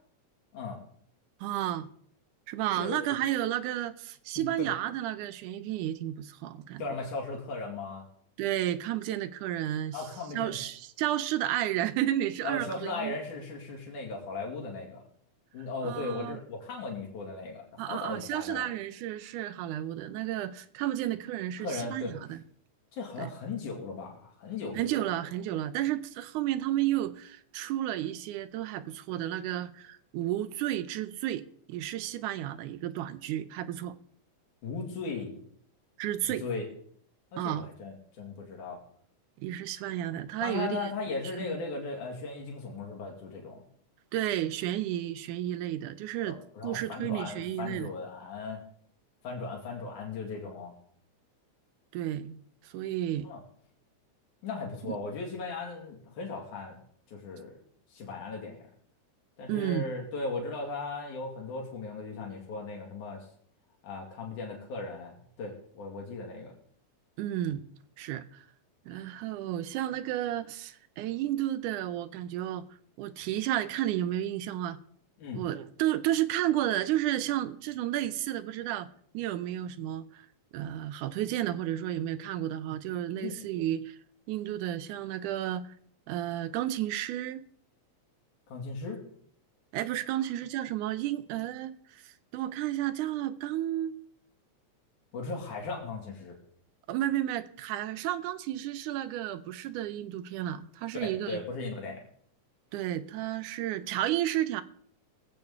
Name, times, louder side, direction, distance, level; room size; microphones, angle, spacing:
voice 1, 1.4-1.9 2.5-6.8 8.4-10.0 10.3-13.2 15.8-16.4 17.8-22.4 23.2-23.3 24.8-33.9 36.0-36.4 37.4-37.7 39.4-40.9 41.3-41.6 44.1-46.4 46.6-47.9 51.9-53.3 54.9-55.0 59.5-59.9 67.2-67.6 68.0-68.4 68.9-72.6 73.0-74.8 75.3-78.9 79.1-80.0 80.5-84.0 84.3-85.7 86.1-87.5 89.7-91.8 92.3-93.9 96.9-101.4 102.7-104.6, right 12 dB, 90° right, 2.2 m, -32 dB
voice 2, 2.7-3.1 4.6-4.7 6.8-8.1 9.9-10.6 12.4-15.0 15.5-18.7 21.6-22.1 22.9-24.9 34.6-35.4 36.4-36.7 37.3-38.8 40.4-43.6 46.2-48.6 49.2-50.7 53.2-53.4 54.4-56.8 57.1-57.5 57.9-58.6 59.4-63.3 63.8-66.5 75.2-75.4 83.2-83.4 88.5-89.0 90.1-90.2 95.1-96.4 101.0-102.0, left 3 dB, 80° left, 3.7 m, -37 dB
23.0 x 8.1 x 3.6 m
omnidirectional pair, 3.5 m